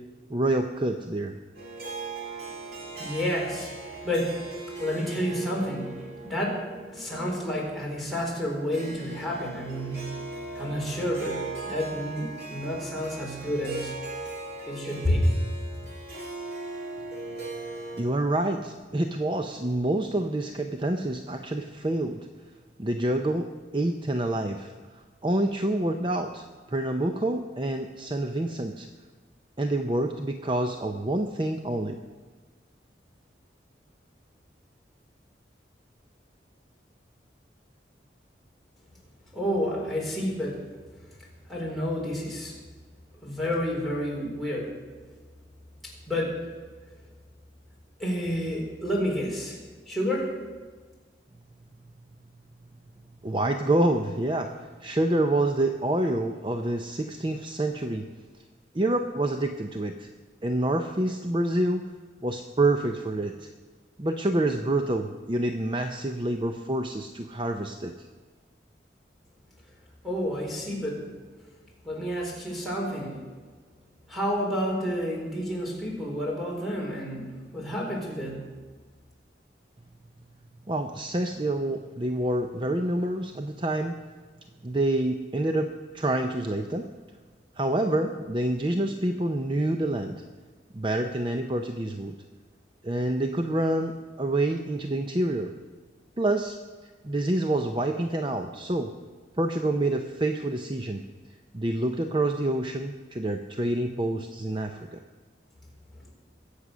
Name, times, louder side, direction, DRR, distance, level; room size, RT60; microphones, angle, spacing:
voice 1, 0.3-1.4 18.0-22.3 22.8-23.5 23.7-24.7 25.2-28.9 29.6-32.0 53.2-58.1 58.7-60.1 60.4-61.9 62.2-63.5 64.0-67.9 80.7-84.0 84.6-86.9 87.6-90.2 90.7-92.2 92.8-95.5 96.2-96.6 97.0-98.9 99.4-101.0 101.5-105.0, right 1 dB, 25° right, 5 dB, 0.6 m, -27 dB
Harp, 1.5-18.0, right 2 dB, 60° right, 3.5 m, -39 dB
voice 2, 3.0-4.4 4.8-6.6 6.9-10.2 10.5-14.0 14.7-15.9 39.3-40.6 41.5-42.5 43.2-44.7 45.8-46.4 48.0-49.6 49.9-50.3 70.0-71.1 71.8-73.2 74.1-78.5, equal, ahead, -5 dB, 4.0 m, -30 dB
22.0 x 8.1 x 6.2 m, 1.4 s
head